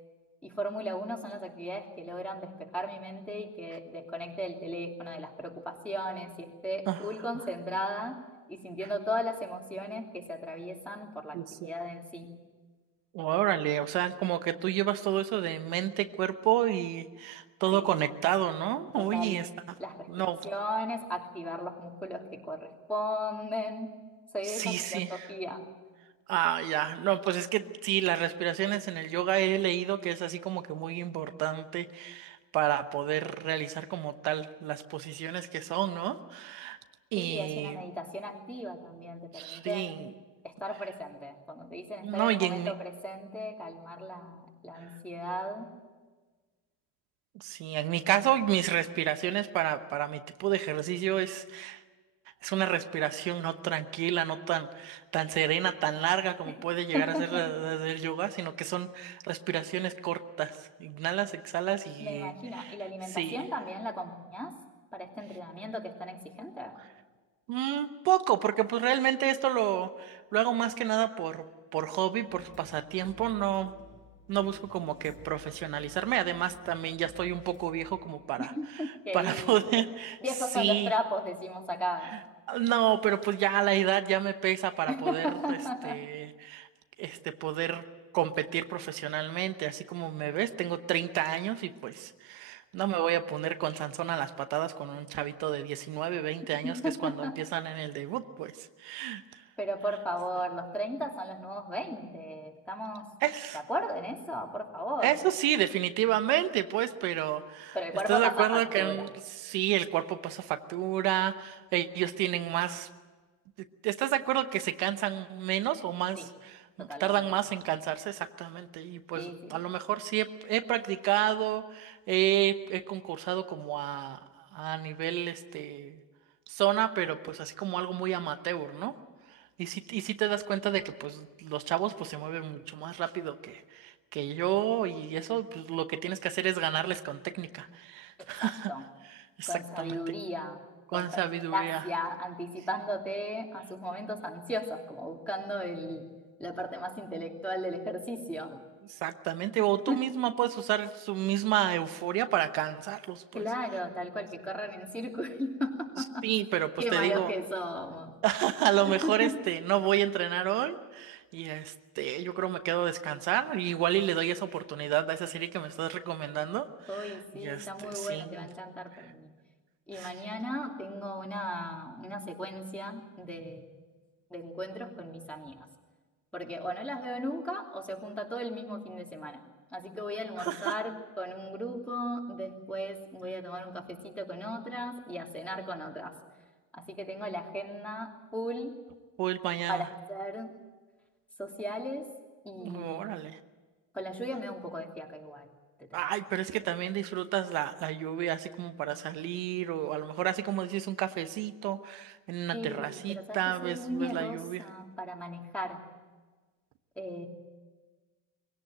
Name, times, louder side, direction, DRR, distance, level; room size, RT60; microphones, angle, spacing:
voice 1, 0.4-8.2 8.5-12.3 17.7-18.0 18.9-19.4 19.8-23.9 24.3-25.7 37.1-39.9 40.4-45.7 56.9-57.5 62.0-64.5 64.9-66.8 78.4-79.6 80.2-82.2 84.9-86.0 96.6-97.4 99.6-103.1 103.5-105.2 107.7-109.1 116.2-116.3 116.8-117.2 119.1-119.6 138.4-138.8 139.5-140.6 140.9-141.1 141.5-146.1 146.4-148.6 149.9-150.0 153.3-156.2 156.8-158.1 158.8-159.4 166.9-169.3 169.9-173.7 174.3-175.7 176.3-179.4 179.7-186.1 186.7-188.7 189.7-190.5 191.4-192.1 192.4-193.0 193.9-195.5 195.8-196.1 202.5-205.8 207.0-207.3, equal, 5° left, 1 dB, 3.0 m, -36 dB
voice 2, 11.3-11.7 13.1-19.5 20.1-20.4 24.4-25.3 26.3-36.8 37.1-37.8 39.3-40.1 42.0-42.7 47.3-51.8 52.4-62.7 63.1-63.4 67.5-71.4 71.7-73.7 74.3-80.2 80.6-80.9 82.5-85.6 85.8-86.7 87.0-87.8 88.1-99.4 103.2-103.6 105.0-107.8 108.1-109.1 109.4-112.9 113.8-124.2 124.5-126.0 126.5-128.9 129.3-138.7 139.1-140.0 140.9-141.8 148.9-153.4 156.2-157.3 158.2-168.5 169.9-170.2 180.4-180.7 189.2-189.9 192.6-193.4 195.9-204.6, right 14 dB, 85° right, 9 dB, 1.1 m, -30 dB
sound 1, 72.3-78.0, left 2 dB, 20° left, 4.7 m, -54 dB
22.0 x 17.0 x 9.0 m, 1.3 s
cardioid pair, 120°, 38 cm